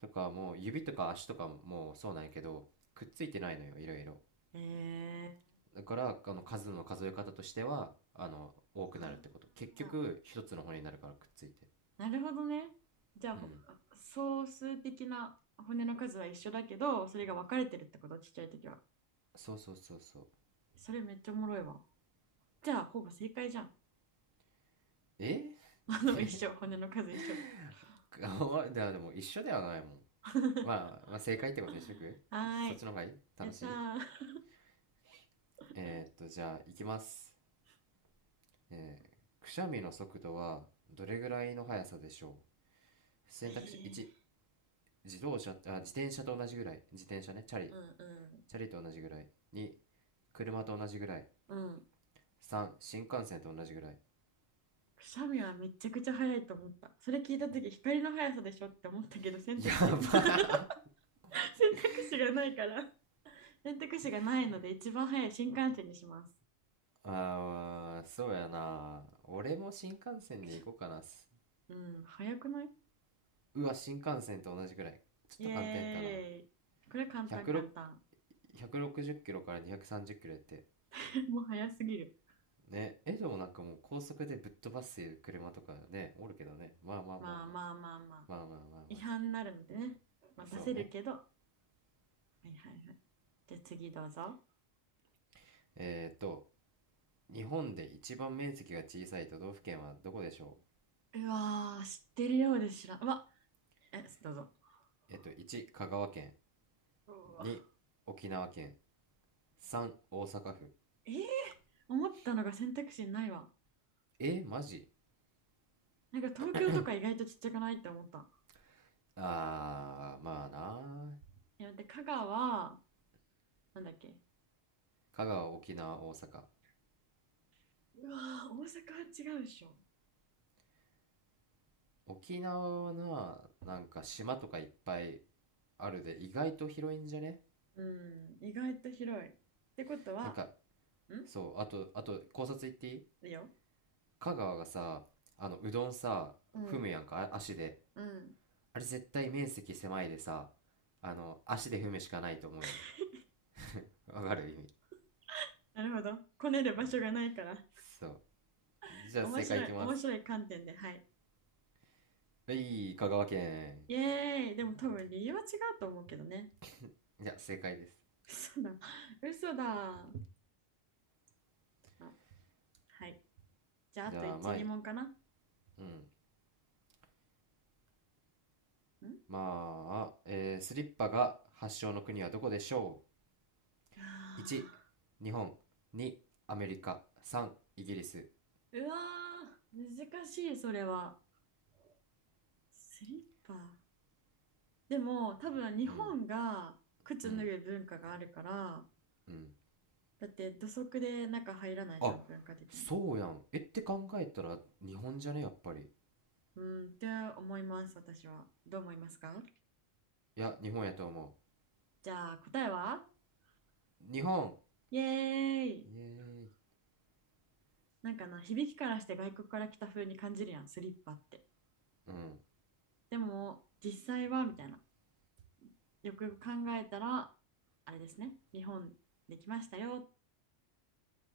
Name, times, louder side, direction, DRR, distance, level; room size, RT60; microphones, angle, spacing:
voice 1, 0.1-2.6 3.0-4.1 5.7-7.9 8.1-8.5 8.7-9.2 9.6-11.5 13.3-13.6 19.3-20.2 25.2-25.7 26.1-26.3 27.1-27.7 28.1-30.0 30.6-32.2 32.6-33.8 35.0-35.2 35.7-37.3 38.7-39.0 39.4-40.6 41.0-42.4 43.3-44.1 45.0-47.7 48.5-49.2 49.5-49.7 50.3-51.2 52.4-53.9 59.6-60.6 61.2-61.4 62.0-62.1 64.0-64.4 67.0-71.2 73.5-74.9 75.5-76.2 77.3-77.6 78.5-80.6 82.7-87.5 88.3-89.0 90.5-90.8 95.3-96.4 97.3-100.5 105.1-106.3 107.4-107.6 108.2-108.7 109.6-110.7 114.2-114.8 116.7-116.8 118.7-118.8 119.2-121.2 125.1-126.4 132.1-135.2 135.8-137.4 140.3-140.5 141.3-143.0 144.2-145.0 145.4-146.3 146.7-147.7 148.7-150.5 151.0-152.7 153.5-154.7 157.8-158.2 158.9-159.9 162.5-163.9 166.6-166.9 167.2-167.9 174.1-174.6 175.8-176.0 179.3-183.0 184.4-184.6 185.2-185.5 185.9-186.1 186.5-188.2 195.9-196.1 197.2-197.4 199.3-199.5 202.0-202.1 202.7-205.8 210.4-211.3 214.0-214.5 215.9-216.5 222.1-222.4, right 4 dB, 25° right, 6 dB, 0.4 m, -40 dB
voice 2, 4.5-5.4 8.9-9.2 9.8-9.9 12.0-12.7 13.2-15.3 15.6-18.7 20.8-21.8 22.6-23.7 25.9-27.4 27.7-28.0 30.2-30.7 31.9-32.0 32.3-32.8 33.4-34.4 35.6-36.0 43.4-44.0 47.7-48.4 51.5-51.8 55.0-56.7 57.0-59.7 60.0-60.6 61.3-62.9 63.3-66.3 70.5-70.6 71.7-72.7 75.4-76.4 76.9-77.9 80.9-82.1 87.2-88.3 88.9-90.0 90.4-91.2 92.4-92.9 93.5-94.3 101.1-103.2 103.9-104.4 107.1-107.5 111.1-111.5 111.9-113.5 116.1-117.2 117.4-118.2 121.6-122.8 123.7-124.2 127.9-129.7 137.8-139.3 139.8-140.3 141.1-141.3 143.2-143.5 146.5-146.8 148.0-148.3 152.6-153.2 155.3-157.6 158.8-161.0 163.9-166.5 168.3-170.2 172.0-172.1 172.9-173.1 173.9-175.1 179.0-179.2 184.0-184.7 188.7-191.1 193.0-193.2 193.5-193.7 194.9-196.7 197.1-198.8 200.2-202.2 202.7-202.9 206.6-209.5 212.0-213.0 214.9-215.8 218.0-221.1 223.1-223.5 223.8-224.8 225.6-225.7 226.0-227.2 227.9-228.9 229.3-230.0, right 6 dB, 70° right, 9 dB, 1.0 m, -39 dB
8.4 x 3.0 x 4.7 m, 0.34 s
omnidirectional pair, 1.3 m